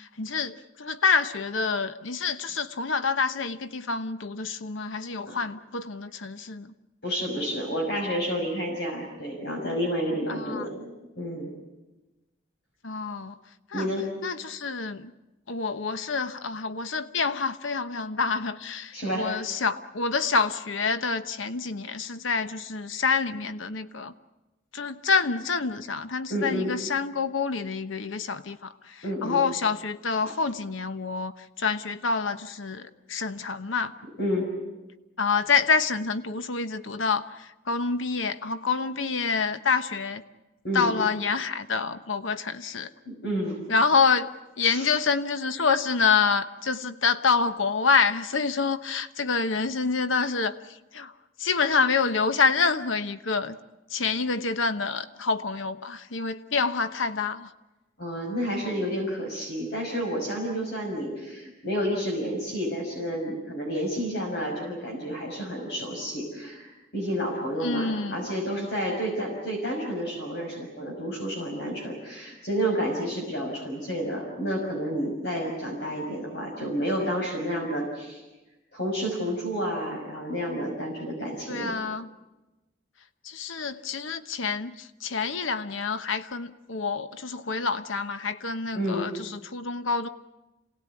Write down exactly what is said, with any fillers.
你是就是大学的，你是就是从小到大是在一个地方读的书吗？还是有换不同的城市呢？不是不是，我大学的时候离开家，对，然后在另外一个地方读的。啊，嗯，哦，那你呢？那就是我我是呃我是变化非常非常大的。是吧？我小我的小学的前几年是在就是山里面的那个就是镇镇子上，它是在一个嗯嗯山沟沟里的一个一个小地方。嗯然后小嗯学的后几年我转学到了就是省城嘛，嗯啊，在在省城读书，一直读到高中毕业，然后高中毕业，大学到了嗯沿海的某个城市，然嗯后研究生就是硕士呢，就是到到了国外，所以说这个人生阶段是基本上没有留下任何一个前一个阶段的好朋友吧，因为变化太大了。呃，那还是有点可惜。但是我相信，就算你没有一直联系，但是你可能联系一下呢，就会感觉还是很熟悉。毕竟老朋友嘛，而嗯且都是在最单最单纯的时候认识的朋友，读书时候很单纯，所以那种感情是比较纯粹的。那可能你再长大一点的话，就没有当时那样的同吃同住啊，然后那样的单纯的感对情了。啊，就是其实前前一两年还跟我就是回老家嘛，还跟那个就是嗯初中、高中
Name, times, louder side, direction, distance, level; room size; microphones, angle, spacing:
voice 1, 0.0-6.7 10.3-10.7 12.8-13.3 13.7-13.9 14.2-15.1 15.5-24.1 24.7-33.9 35.2-40.2 40.7-42.9 43.7-44.3 44.6-51.1 51.4-53.6 53.9-57.5 67.6-68.2 81.5-82.1 83.2-90.1, left 5 dB, 85° left, 1.0 m, -27 dB
voice 2, 7.0-11.5 13.7-14.1 18.9-19.3 26.3-26.7 29.0-29.5 30.2-30.3 34.2-34.5 40.6-40.9 43.1-43.6 44.6-44.9 58.0-78.2 78.7-81.8 88.7-89.1, equal, 55° left, 5.7 m, -30 dB
27.0 x 18.5 x 9.7 m
head